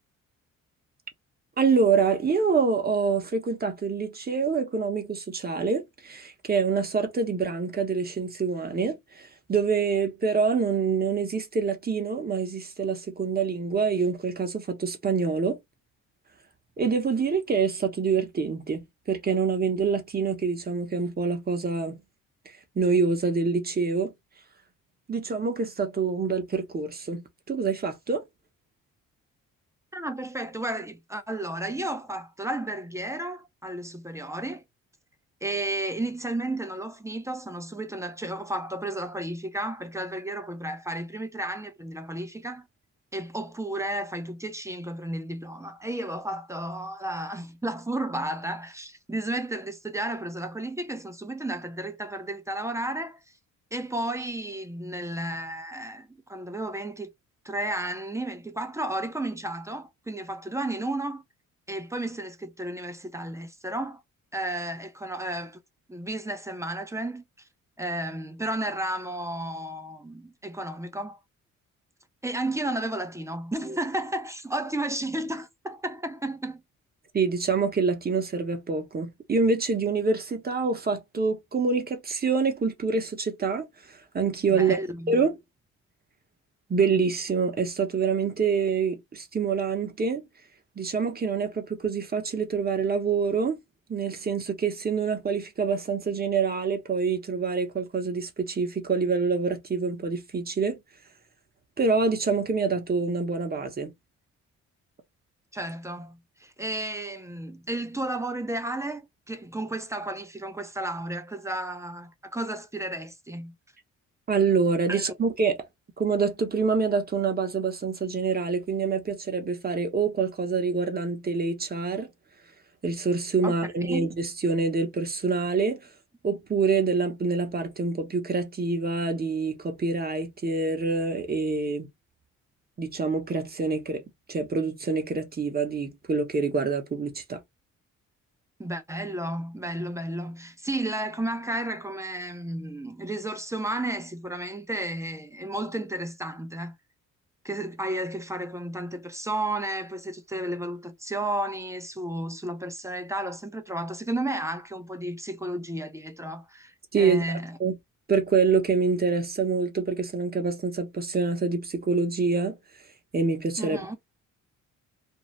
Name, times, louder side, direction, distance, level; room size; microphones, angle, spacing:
voice 1, 1.6-15.6 16.8-22.0 22.5-24.1 25.1-28.2 77.1-84.8 85.1-85.3 86.7-90.2 90.8-93.6 93.9-100.8 101.8-103.9 114.3-115.6 116.0-122.1 122.8-125.8 126.2-131.9 132.8-134.0 134.3-137.4 156.9-157.2 157.6-157.7 158.1-162.6 163.1-163.8, right 5 dB, 30° right, 0.9 m, -26 dB
voice 2, 29.9-34.6 35.4-42.7 43.1-53.2 53.7-57.1 57.4-61.2 61.7-64.0 64.3-65.6 65.9-67.2 67.8-71.2 72.2-76.6 84.5-85.1 105.5-113.5 114.9-115.1 123.4-123.5 123.8-124.1 138.6-146.8 147.4-157.6 163.6-164.0, right 1 dB, 10° right, 0.7 m, -33 dB
2.7 x 2.3 x 3.1 m
cardioid pair, 90°, 30 cm